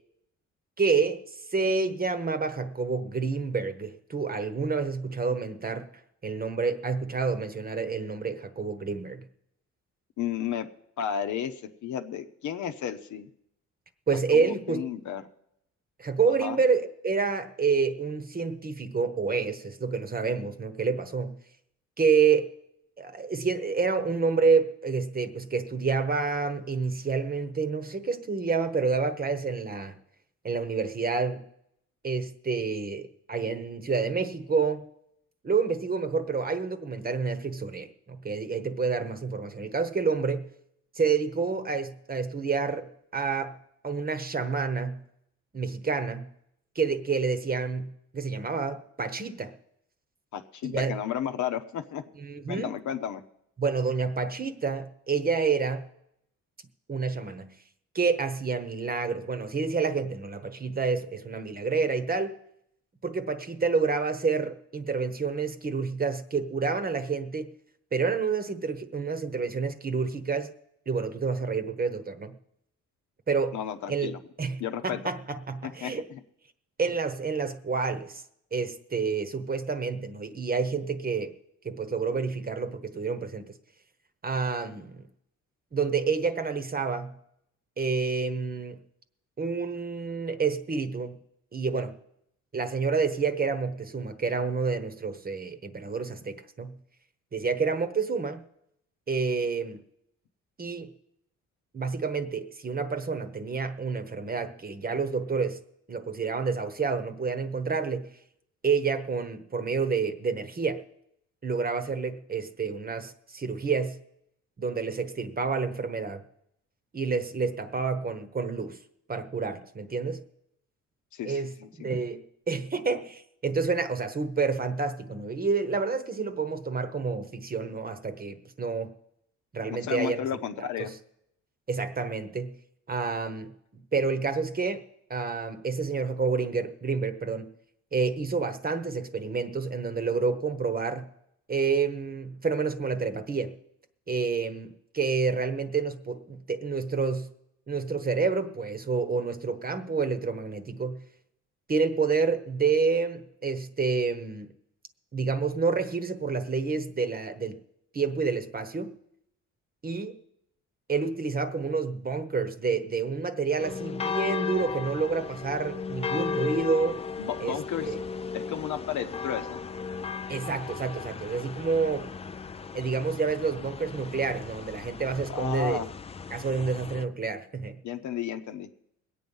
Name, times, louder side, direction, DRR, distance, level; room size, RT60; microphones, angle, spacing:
voice 1, 0.8-5.9 6.2-9.3 14.1-14.8 16.0-21.4 22.0-22.5 23.0-30.0 30.4-31.5 32.0-34.8 35.4-40.5 40.9-43.5 43.8-45.0 45.5-46.3 46.7-49.5 50.6-51.0 52.2-52.7 53.6-55.9 56.9-57.5 57.9-62.4 63.0-67.5 67.9-70.5 70.9-72.3 73.3-73.6 73.9-76.1 76.8-78.2 78.5-81.3 81.6-83.5 84.2-85.1 85.7-87.2 87.8-88.8 89.4-91.2 91.5-92.0 92.5-96.8 97.3-98.4 99.1-99.8 100.6-100.9 101.7-105.6 105.9-108.1 108.6-110.8 111.4-114.0 114.6-116.2 116.9-118.8 119.1-120.2 121.2-121.5 121.8-122.2 122.5-128.9 129.5-130.2 130.6-130.9 131.7-132.6 132.9-133.5 133.9-134.8 135.1-137.5 137.9-141.1 141.5-143.5 144.1-147.3 147.7-151.0 151.7-154.5 155.1-157.6 157.9-158.9 159.8-160.2 160.9-167.0 167.4-167.6 167.8-168.0 170.3-172.1 172.7-175.8 176.3-177.8, right 5 dB, 30° right, 9 dB, 1.1 m, -28 dB
voice 2, 10.2-10.7 11.0-13.3 14.3-15.2 16.4-16.6 50.3-52.0 52.5-53.2 73.5-74.2 74.6-75.0 75.6-76.2 121.1-121.9 129.7-130.9 167.2-167.9 168.3-169.6 175.3-175.9 177.8-178.7, left 9 dB, 70° left, 8 dB, 1.0 m, -33 dB
sound 1, 163.6-177.0, left 6 dB, 20° left, 0.4 m, -36 dB
21.0 x 8.5 x 5.5 m, 0.78 s
cardioid pair, 90°, 30 cm